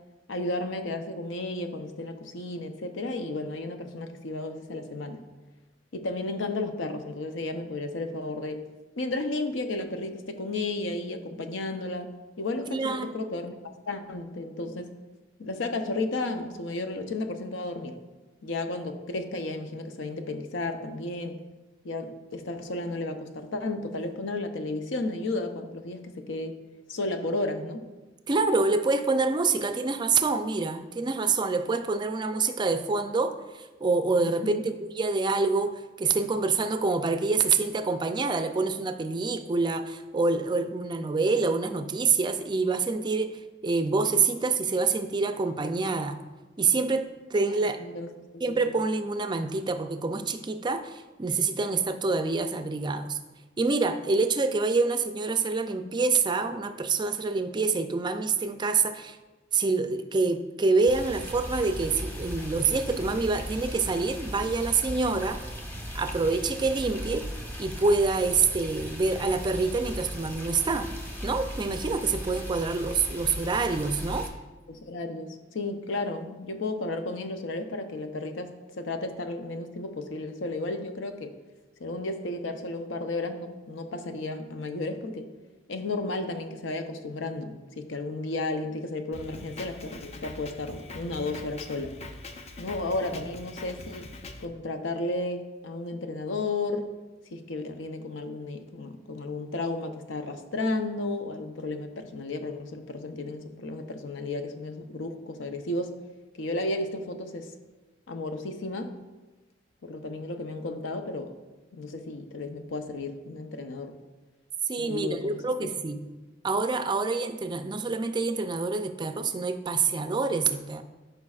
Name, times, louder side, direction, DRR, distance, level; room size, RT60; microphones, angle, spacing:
voice 1, 0.3-5.2 5.9-8.6 9.0-12.1 12.4-14.9 15.4-18.0 18.4-21.4 21.8-26.6 26.9-27.9 34.2-34.6 47.5-48.7 55.9-56.0 74.7-81.3 81.8-85.3 85.7-91.9 92.6-94.0 94.4-96.9 97.3-106.0 106.3-107.5 108.1-108.9 109.8-111.3 111.7-113.9 114.8-115.7, left 2 dB, 90° left, 7 dB, 0.7 m, -33 dB
voice 2, 12.7-13.1 28.3-33.4 33.8-46.2 46.6-47.8 48.4-53.2 53.6-59.2 59.5-65.4 65.9-67.3 67.6-71.0 71.2-74.3 93.1-93.2 114.7-116.0 116.4-120.8, right 4 dB, 25° right, 8 dB, 0.4 m, -26 dB
sound 1, 60.9-74.3, equal, 10° left, 1.0 m, -37 dB
Drum kit, 89.1-94.5, left 2 dB, 35° left, 0.5 m, -43 dB
12.5 x 5.2 x 2.4 m, 1.2 s
head